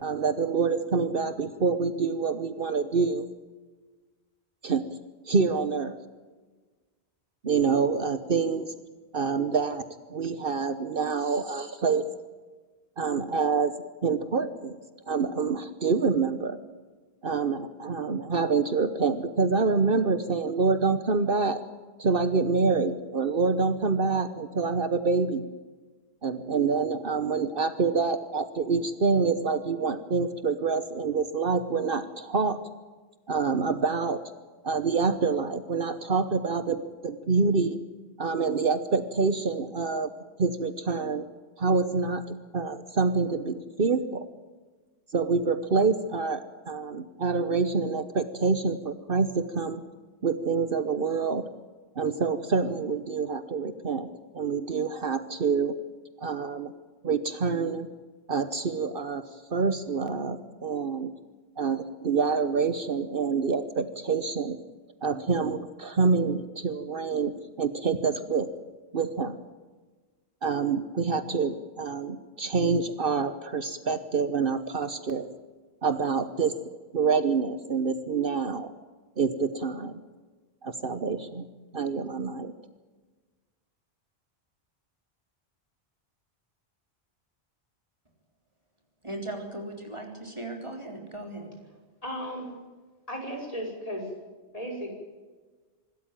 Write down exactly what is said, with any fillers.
um, that the Lord is coming back before we do what we want to do here on earth. You know, uh, things um, that we have now uh, placed um, as important. Um, um, I do remember um, um, having to repent, because I remember saying, Lord, don't come back till I get married, or Lord, don't come back until I have a baby. And, and then um, when after that, after each thing, it's like you want things to progress in this life. We're not taught um, about uh, the afterlife. We're not taught about the, the beauty um, and the expectation of his return, how it's not uh, something to be fearful. So we've replaced our um, adoration and expectation for Christ to come with things of the world. Um, so certainly we do have to repent, and we do have to um, return uh, to our first love and uh, the adoration and the expectation of him coming to reign and take us with, with him. Um, we have to um, change our perspective and our posture about this readiness, and this now is the time of salvation. I yield my mic. Angelica, would you like to share? Go ahead. Go ahead. Um, I guess just because basic,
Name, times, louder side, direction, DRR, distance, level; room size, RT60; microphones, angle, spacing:
voice 1, 0.0-3.3 4.6-4.9 5.3-5.9 7.4-8.7 9.1-9.8 10.1-12.0 13.0-13.7 14.0-14.8 15.1-16.6 17.2-21.6 22.0-25.4 26.2-32.6 33.3-34.2 34.6-37.8 38.2-40.1 40.4-41.2 41.6-44.2 45.1-49.8 50.2-51.4 52.0-54.1 54.3-55.7 56.2-56.7 57.0-57.9 58.3-59.2 59.5-61.1 61.6-64.6 65.0-68.5 68.9-69.4 70.4-75.3 75.8-76.5 76.9-78.7 79.2-79.9 80.6-81.5 81.7-82.5, right 4 dB, 60° right, 11 dB, 1.2 m, -26 dB
voice 2, 89.0-91.5, right 1 dB, 30° right, 2 dB, 4.0 m, -37 dB
voice 3, 92.0-92.5 93.1-94.1 94.5-95.0, equal, 35° left, 0 dB, 5.9 m, -35 dB
25.5 x 13.5 x 9.0 m, 1.4 s
omnidirectional pair, 1.1 m